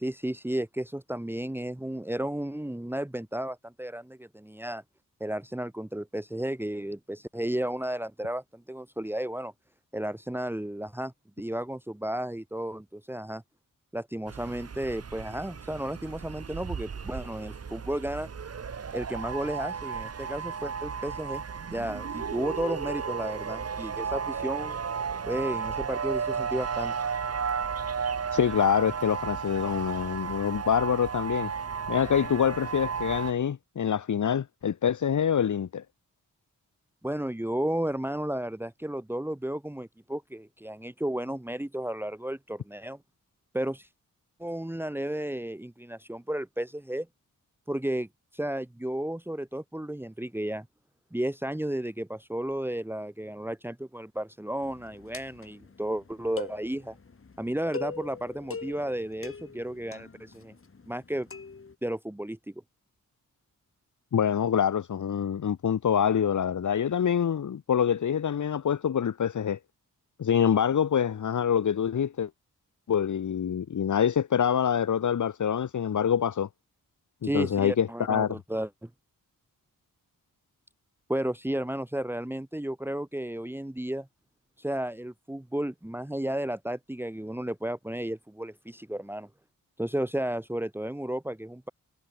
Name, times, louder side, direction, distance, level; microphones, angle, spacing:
voice 1, 0.0-4.8 5.2-9.5 9.9-13.4 13.9-18.3 18.9-21.4 21.7-24.8 25.3-26.9 37.0-43.0 43.5-43.9 44.4-47.1 47.7-48.1 48.3-50.7 51.1-57.0 57.4-60.5 60.9-61.3 61.8-62.4 77.2-78.9 81.1-84.1 84.6-89.3 89.8-91.7, right 1 dB, 5° right, 2.2 m, -33 dB
sound 1, 14.3-33.3, right 6 dB, 45° right, 1.5 m, -34 dB
voice 2, 28.3-31.5 31.9-35.8 64.1-69.6 70.2-72.3 72.9-76.5 77.2-78.4, left 8 dB, 65° left, 1.2 m, -26 dB
sound 2, 54.6-61.8, left 4 dB, 40° left, 4.3 m, -43 dB
wide cardioid pair, 140°, 33 cm